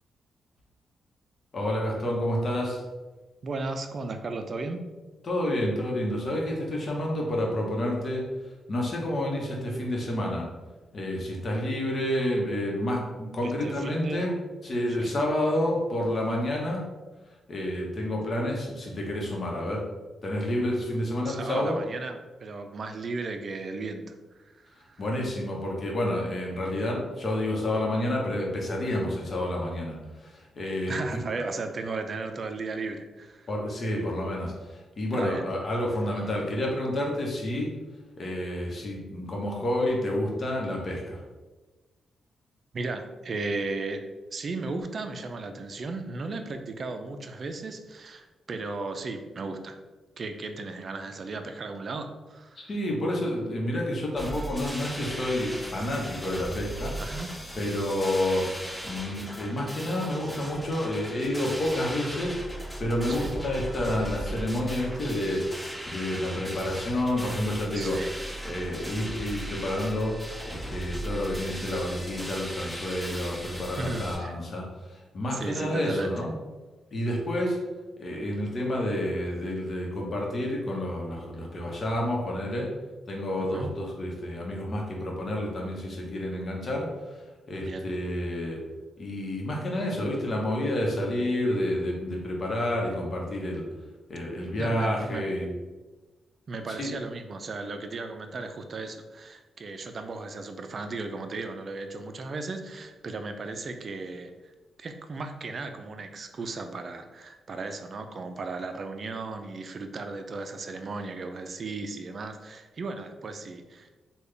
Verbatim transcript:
Hola Gastón, ¿cómo estás? Buenas, ¿cómo andas, Carlos? ¿Todo bien? Todo bien, todo lindo. Sabés que te estoy llamando para proponerte, no sé cómo venís este fin de semana. Eh, si estás libre, eh, más Este fin de... concretamente, si el Sí. sábado por la mañana eh, tengo planes, si te querés sumar. A ver, ¿tenés libre el fin de semana este Sábado a la sábado? mañana, pero más libre que el viento. Buenísimo, porque bueno, eh, en realidad yo digo sábado a la mañana, pero empezaríamos el sábado a la mañana. Eh, Está bien, o sea, tengo que tener todo el día libre. Por- sí, por lo menos. Y bueno, Está bien. a- algo fundamental. Quería preguntarte si, eh, si como hobby te gusta la pesca. Mira, eh, sí, me gusta, me llama la atención. No la he practicado muchas veces, pero sí, me gusta. ¿Qué, qué tenés ganas de salir a pescar a algún lado? Sí, por eso, eh, mirá que yo tampoco, no, no es que soy fanático de la pesca, Ajá. pero mm, eh, más que nada me gusta mucho, eh, he ido pocas veces, pero me Sí, gusta esta, la ceremonia este de, de la preparación, por ejemplo, ya te digo, sí, eh, ir, ir preparando este, todo lo que tiene que ser la valijita, los anzuelos, preparar la ujú, lanza, más que sí, sí, nada eso, totalmente. ¿no? Y después, eh, en el tema de, de- de compartir con los, los- los que vayamos, ponerle, tengo dos, Ujú. dos este, amigos más que proponerle también si se quieren enganchar. Bien. Este, y más que nada eso, ¿viste? La movida de salir, de, de- de preparar y compartir el, el- el No, me, me, viaje. Me parecía lo Sí, mismo, o sea, lo que te iba a comentar es justo eso, que yo tampoco sea súper fanático y como te digo, no lo había hecho muchas veces, pero me parece que es más que nada como una excusa para, para eso, ¿no? Como para la reunión y disfrutar de toda esa ceremonia que vos decís y demás. Y bueno, después sí.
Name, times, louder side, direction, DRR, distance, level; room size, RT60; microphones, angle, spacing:
voice 1, 1.5-2.8 5.2-8.2 8.7-10.5 10.9-14.3 14.6-16.8 17.5-19.8 20.2-21.8 25.0-31.0 31.2-31.4 33.5-37.7 38.2-41.2 52.7-56.9 57.6-58.4 58.8-62.3 62.8-65.4 65.9-68.0 68.4-70.1 70.5-76.3 76.9-77.6 78.0-82.7 83.1-87.2 87.5-88.6 89.0-93.6 94.1-95.5 96.7-96.9, left 1 dB, 50° left, -1 dB, 0.9 m, -29 dB
voice 2, 3.4-4.8 13.4-14.3 15.0-15.1 21.3-24.1 24.4-25.0 30.9-33.5 35.1-35.5 42.7-44.0 44.3-49.8 50.2-52.7 57.0-57.3 63.1-63.3 67.7-68.1 73.8-74.4 75.3-76.2 83.4-83.7 87.6-87.9 94.6-95.3 96.5-104.3 104.8-113.9, right 3 dB, 50° right, 6 dB, 0.4 m, -35 dB
sound 1, 54.2-74.2, equal, 20° left, 1.1 m, -38 dB
3.7 x 2.3 x 3.2 m, 1.2 s
cardioid pair, 75°, 0 cm